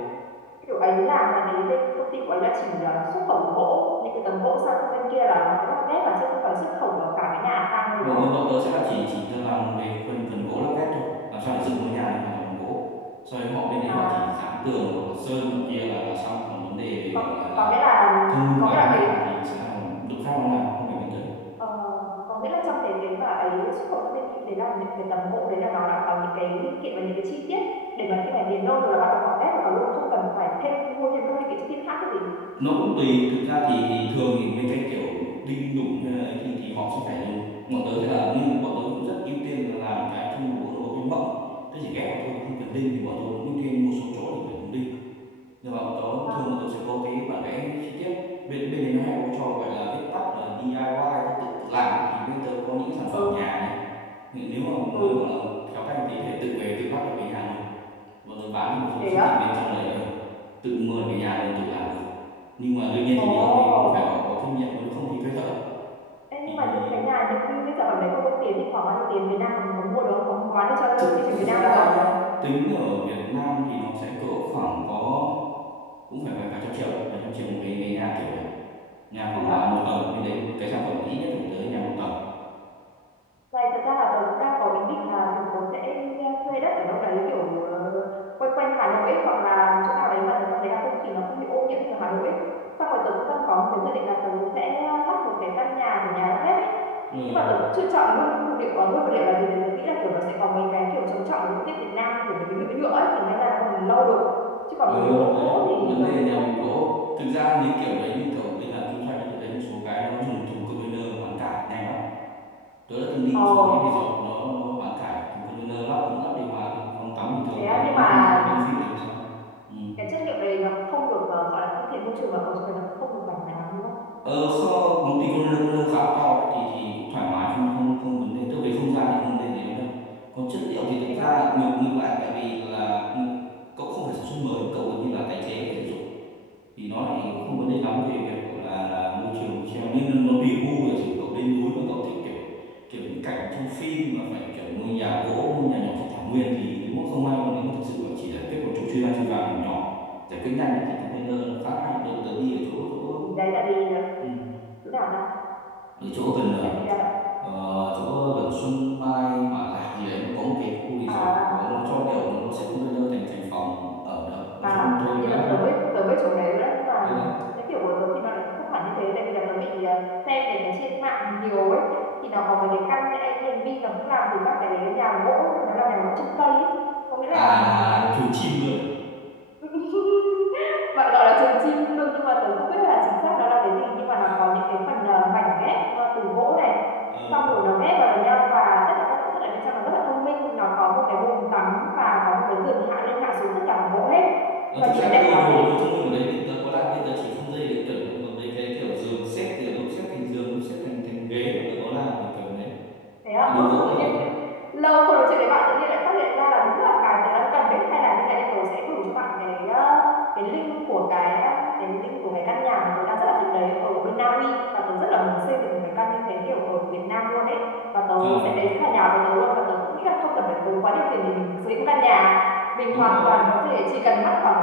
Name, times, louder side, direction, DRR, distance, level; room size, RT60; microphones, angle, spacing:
voice 1, 0.7-8.2 13.9-14.3 17.1-17.2 17.6-19.1 21.6-27.6 28.0-32.3 46.3-46.4 53.1-53.4 54.9-55.2 59.0-59.3 63.2-63.9 66.3-71.9 79.3-79.6 83.5-88.1 88.4-92.3 92.8-96.7 97.3-104.2 104.7-106.1 106.4-106.7 113.3-113.8 117.6-118.5 120.0-123.9 131.1-131.3 137.1-137.5 153.2-154.0 154.8-155.2 156.6-157.1 161.1-161.6 164.6-167.3 167.7-171.8 172.2-176.7 177.1-178.2 179.6-186.8 187.3-194.3 194.8-195.6 203.2-204.3 204.7-210.0 210.4-217.6 217.9-222.4 222.8-224.6, left 1 dB, 30° left, -2 dB, 0.3 m, -22 dB
voice 2, 8.0-12.8 13.3-17.7 18.3-21.3 32.6-41.3 41.7-44.9 45.6-48.2 48.5-53.8 54.3-57.6 58.2-60.1 60.6-62.0 62.6-65.6 66.5-66.9 71.0-72.2 72.4-75.4 76.1-78.4 79.1-82.2 97.1-97.5 104.9-112.0 112.9-119.2 119.7-120.0 124.2-129.9 130.3-133.3 133.8-136.0 136.8-142.4 142.9-149.9 150.3-153.3 154.2-154.5 156.0-156.7 157.4-165.6 167.0-167.3 177.3-178.8 184.2-184.3 187.1-187.5 194.7-202.7 203.4-204.2 218.2-218.5 222.9-223.5, equal, 75° right, -6 dB, 0.7 m, -26 dB
3.8 x 2.3 x 2.4 m, 2.2 s
head